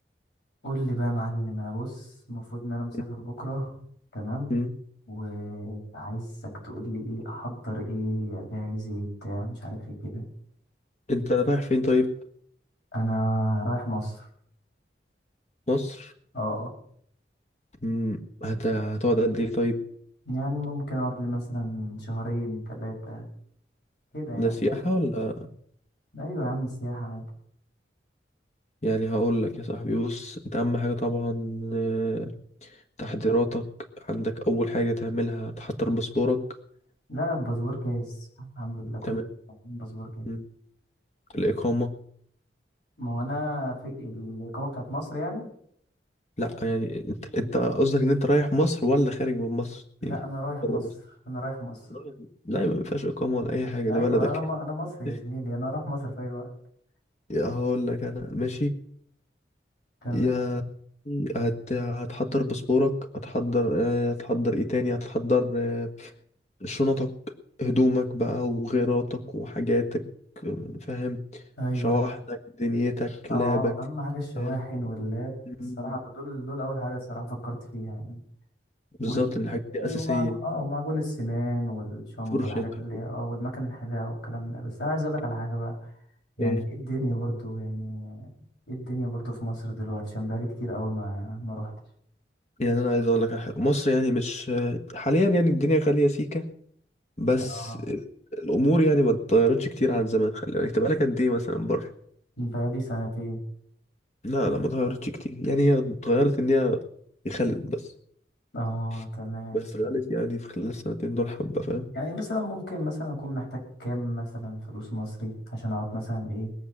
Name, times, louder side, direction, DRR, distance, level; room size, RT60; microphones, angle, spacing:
voice 1, 0.6-3.8 4.1-4.5 5.1-10.3 12.9-14.3 16.3-16.7 20.3-23.3 24.1-24.6 26.1-27.2 37.1-38.1 38.4-39.2 39.6-40.3 43.0-45.5 50.0-50.8 51.3-51.8 53.8-56.5 60.0-60.4 71.6-72.0 73.3-75.3 75.8-78.2 79.0-79.2 79.7-85.8 86.4-88.3 88.7-91.7 97.5-97.8 102.4-103.4 108.5-109.9 111.9-116.5, equal, 70° left, -1 dB, 7.4 m, -32 dB
voice 2, 11.1-12.1 15.7-16.1 17.8-19.8 24.4-25.5 28.8-32.3 32.6-32.7 33.0-33.6 34.1-36.4 39.0-39.3 40.3-40.5 41.3-41.9 46.4-50.2 50.6-50.9 51.9-54.3 57.3-58.7 60.1-60.6 61.0-66.1 66.6-67.1 67.6-70.0 70.4-71.4 71.8-73.7 74.4-74.6 75.5-75.9 79.0-80.4 82.3-82.7 82.9-83.0 86.4-86.6 92.6-96.4 97.2-98.0 98.3-101.9 104.2-106.8 107.2-107.8 109.5-111.9, equal, 40° left, 5 dB, 1.6 m, -26 dB
20.5 x 7.2 x 7.4 m, 0.66 s
head